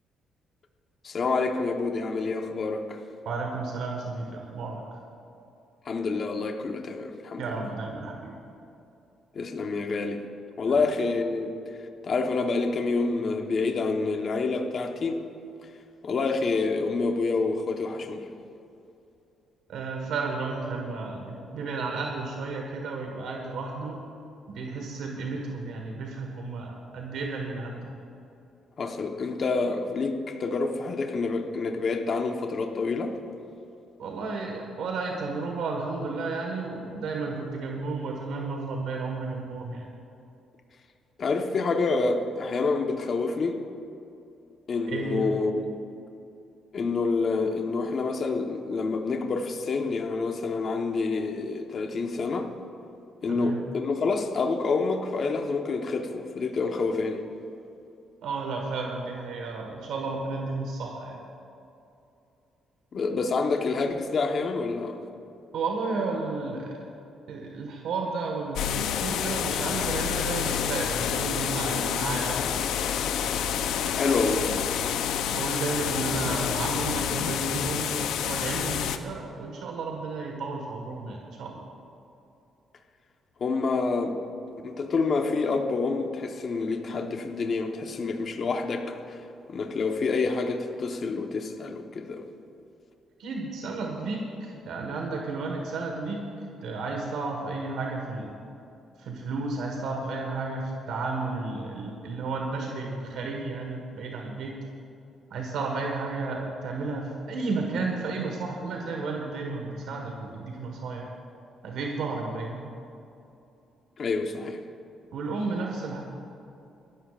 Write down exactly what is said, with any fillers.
السلام عليكم يا بودي، عامل ايه؟ اخبارك؟ وعليكم السلام صديقي، أخبارك؟ الحمد لله، والله كله تمام الحمد يا رب لله. دايما حبيبي. تسلم يا غالي. والله يا اخي، تعرف انا بقالي كام يوم بعيد عن العيلة بتاعتي. والله يا اخي، امي وابويا واخواتي وحشوني. آه، فعلا الواحد لما بيبعد عن أهله شوية كده ويبقى قاعد لوحده بيحس بقيمتهم، يعني بيفهم هما قد إيه غاليين عنده. حصل. انت ليك تجارب في حياتك انك انك بعدت عنهم فترات طويلة؟ والله ولا أي تجربة، الحمد لله يعني، ودايما كنت جنبهم وأتمنى أفضل باقي العمر جنبهم يعني. تعرف في حاجة احيانا بتخوفني، إيه انه هي؟ انه ال- انه احنا مثلا لما بنكبر في السن، يعني أنا مثلا عندي ثلاثين سنة، تمام. انه انه خلاص ابوك او امك في اي لحظه ممكن يتخطفوا، فدي بتبقى مخوفاني. اه لا فعلا دي حقيقة، إن شاء الله ربنا يديهم الصحة يعني. ب- بس عندك الهاجس ده احيانا ولا؟ والله ال- الحوار ده او الامر ده مش عندي، لان انا دايما بتراقب اهلي ان هم قاعدين معايا عادي. حلو والله. وشايف ان عندهم استعداد يشوفوني وادعي لهم وكده، وان شاء الله ربنا يطول في عمرهم يعني ان شاء الله. هما انت طول ما في اب وام تحس ان ليك حد في الدنيا، وتحس انك مش لوحدك، انك لو في اي حاجه تتصل وتسال وكده. اكيد سند ليك، يعني عندك الوالد سند ليك. عايز تعرف اي حاجة في ال... في الفلوس، عايز تعرف اي حاجة في التعامل ال- ال- اللي هو البشري الخارجي يعني بعيد عن البيت. عايز تعرف أي حاجة تعملها في أي مكان في أي مصلحة حكومية، تلاقي الوالد دايما بيساعدك وبيديك نصايح، هتلاقيه في ظهرك دايما. ايوه صحيح. والأم نفس الحاجة.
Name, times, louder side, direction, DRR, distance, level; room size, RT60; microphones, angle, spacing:
voice 1, 1.0-3.0 5.8-7.4 9.3-10.2 10.6-11.6 12.0-15.2 16.0-18.3 28.8-33.2 41.2-43.6 44.7-45.6 46.7-52.5 53.2-57.2 62.9-65.0 73.9-74.5 83.4-84.2 84.6-89.2 89.5-92.2 114.0-114.6, left 4 dB, 50° left, 3 dB, 1.1 m, -27 dB
voice 2, 3.2-5.0 7.4-8.3 10.7-10.8 19.7-24.0 24.5-27.9 34.0-39.9 44.9-45.3 53.3-53.6 58.2-61.2 65.5-66.7 67.3-72.7 75.3-81.6 93.2-96.2 96.6-98.3 99.0-104.5 105.3-111.1 111.6-112.7 115.1-116.0, right 3 dB, 80° right, 0 dB, 1.6 m, -32 dB
sound 1, 68.6-79.0, left 8 dB, 85° left, 0.7 m, -28 dB
25.5 x 13.0 x 2.5 m, 2.7 s
cardioid pair, 90°, 0 cm